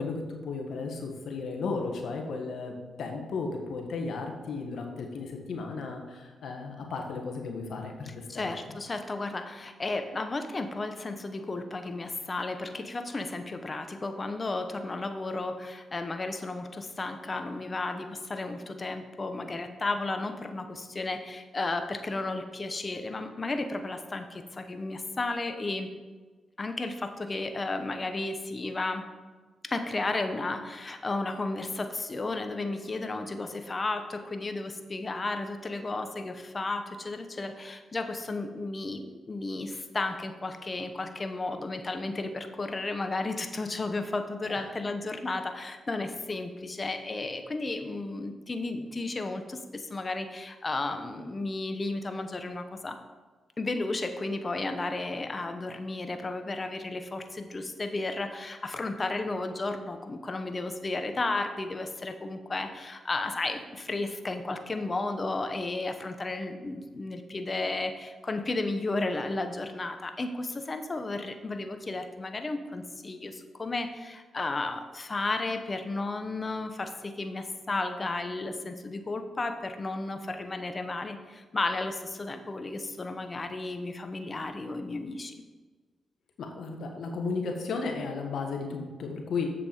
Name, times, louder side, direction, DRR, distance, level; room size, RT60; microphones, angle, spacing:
voice 1, 0.0-8.5 44.5-44.7 86.4-89.5, left 4 dB, 75° left, 3 dB, 1.5 m, -34 dB
voice 2, 8.1-25.9 26.6-29.1 29.6-53.0 53.6-85.4, left 2 dB, 35° left, 8 dB, 1.0 m, -33 dB
7.7 x 6.7 x 5.1 m, 1.4 s
supercardioid pair, 55°, 0 cm